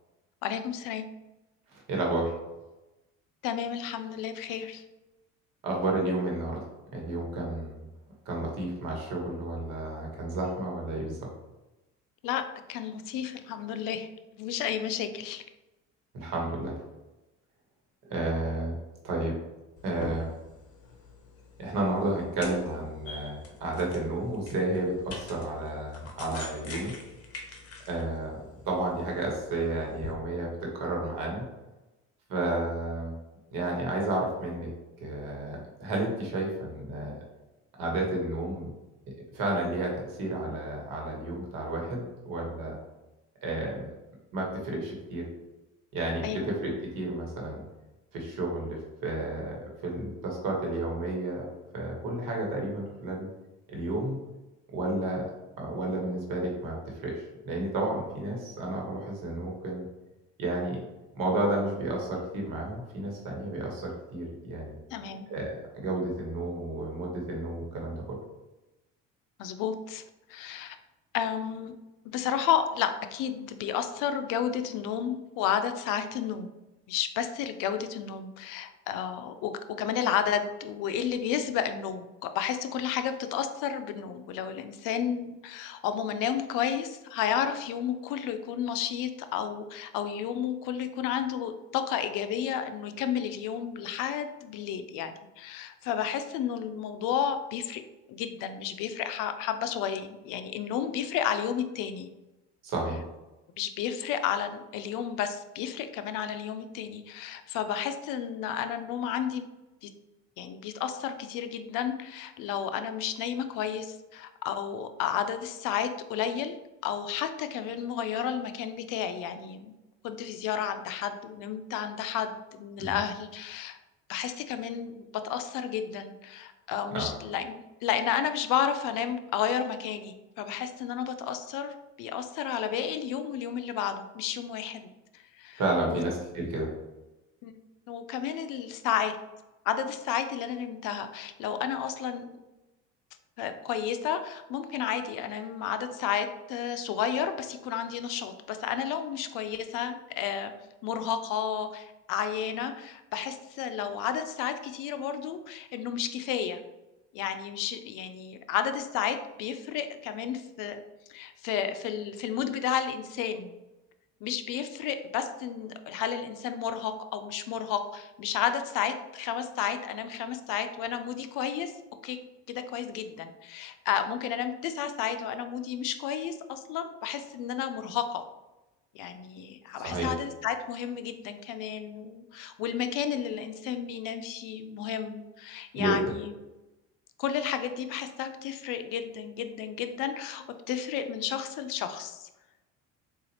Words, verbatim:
وعليكم السلام. إيه الأخبار؟ تمام الحمد لله بخير. أخبار اليوم إيه النهارده؟ اليوم كان كان لطيف مع الشغل والّا كان زحمة والّا إيه بالضبط؟ لأ، كان لطيف الحمد لله، ما فيش أي مشاكل. الحمد لله. آآ طيب آآ إحنا النهارده هنتكلم عن آه، عادات النوم وإزاي هي بتأثّر على على اليوم. آآ طبعًا دي حاجة أساسية يعني يومية بتتكرر معانا. ف يعني عايز أعرف منِّك آه، هل أنتِ شايفة إن عادات النوم آآ فعلًا ليها تأثير على على اليوم بتاع الواحد والّا آآ ما بتفرقش كتير؟ يعني أيوه، بتفرق كتير مثلًا في الشغل، في في التاسكات اليومية، في كل حاجة تقريبًا خلال اليوم والّا والّا بالنسبة لِك ما بتفرقش؟ لإن طبعًا في ناس أنا بالاحظ إن ممكن يعني الموضوع ده مش بيأثّر كتير معاهم، في ناس تانية بيأثّر كتير يعني تمام، آآ جودة النوم ومدة النوم والكلام ده كله. مضبوط. آمم، بصراحة لأ، أكيد بيأثّر جودة النوم وعدد ساعات النوم، مش بس ل جودة النوم، آآ، وك وكمان العدد وإيه اللي بيسبق النوم، ك باحس كل حاجة بتتأثّر بالنوم، ولو الإنسان عمومًا نام كويس هيعرف يومه كلّه يكون نشيط أو أو يومه كلّه يكون عنده طاقة إيجابية إنه يكمّل اليوم لحد بالليل يعني، فباحس إنه الموضوع بيفرق جدًا، مش بيفرق ح حبّة صغيّرين، يعني النوم بيفرق على اليوم التاني، صحيح. مش بيفرق على ال اليوم بس، بيفرق كمان على اليوم التاني، فباحس إن أنا النوم عندي بيت يعني بيتأثّر كتير جدًا لو أنا مش نايمة كويس أو عدد الساعات قليل أو حتى كمان مغيّرة المكان بتاعي، يعني كنت في زيارة عند حد ونمت عند حد من إمم. الأهل، باحس كمان باتأثّر جدًا. آه، مش آه. لإن لإن أنا مش باعرف أنام أغيّر مكاني، فباحس إن أنا باتأثّر بيأثّر على باقي اليوم واليوم اللي بعده، مش يوم واحد. فعلًا في ناس كتير كده. إمم، وكمان الساعات، عدد الساعات اللي أنا نمتها، لو أنا أصلًا آآ كويسة، ممكن عادي أنام عدد ساعات آه، صغيّر بس يكون عندي نشاط، بس أنا لو مش كويسة آآ مرهقة، عيانة، باحس لو عدد ساعات كتيرة برضه إنه مش كفاية، يعني مش يعني عدد الساعات بيفرق كمان في في في ال في الmood بتاع الإنسان. مش بيفرق بس إن هل الإنسان مُرهَق أو مش مُرهَق، مش عدد ساعات خمس ساعات أنام خمس ساعات وأنا مودي كويس، أوكي كده كويس جدًا، آآ ممكن أنام تسع ساعات وأنا مودي مش كويس أصلًا، باحس إن أنا مُرهَقة، يعني ه باحس صحيح. عدد الساعات مهم جدًا كمان و والمكان اللي الإنسان بينام فيه مهم، جدًا. يعني كل الحاجات دي باحسّها بتفرق جدًا، جدًا، جدًا، وبتفرق من شخص لشخص.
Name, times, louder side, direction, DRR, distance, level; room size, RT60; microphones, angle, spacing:
voice 1, 0.4-1.1 3.4-4.8 12.2-15.4 46.2-46.5 64.9-65.3 69.4-70.0 70.3-70.8 71.1-71.8 72.1-76.5 76.9-97.8 98.1-102.1 103.6-109.5 109.8-109.9 110.4-116.6 116.8-119.8 120.0-123.8 124.1-135.6 135.9-136.0 137.4-137.6 137.9-139.2 139.7-142.3 143.4-150.5 150.8-156.6 157.1-160.8 161.1-163.6 164.2-171.7 172.0-172.2 172.5-178.2 178.9-186.3 187.2-192.3, left 9 dB, 60° left, 9 dB, 0.4 m, -32 dB
voice 2, 1.7-2.3 5.6-6.6 6.9-7.8 8.2-11.2 16.1-16.7 18.0-18.8 19.0-19.3 19.8-20.3 21.6-26.9 27.9-28.4 28.6-31.4 32.3-33.1 33.5-34.7 35.0-37.2 37.8-38.7 39.3-42.8 43.4-43.8 44.3-45.3 45.9-47.6 48.1-49.6 49.8-51.5 51.7-53.3 53.7-54.2 54.7-55.2 55.6-59.9 60.4-60.8 61.1-64.7 65.3-68.2 102.6-103.0 122.8-123.0 126.9-127.1 135.6-136.7 179.8-180.1 185.7-186.0, right 2 dB, 65° right, -1 dB, 1.2 m, -31 dB
sound 1, 19.8-30.1, left 3 dB, 40° left, 0.8 m, -44 dB
3.9 x 2.4 x 2.8 m, 1.0 s
hypercardioid pair, 75°, 36 cm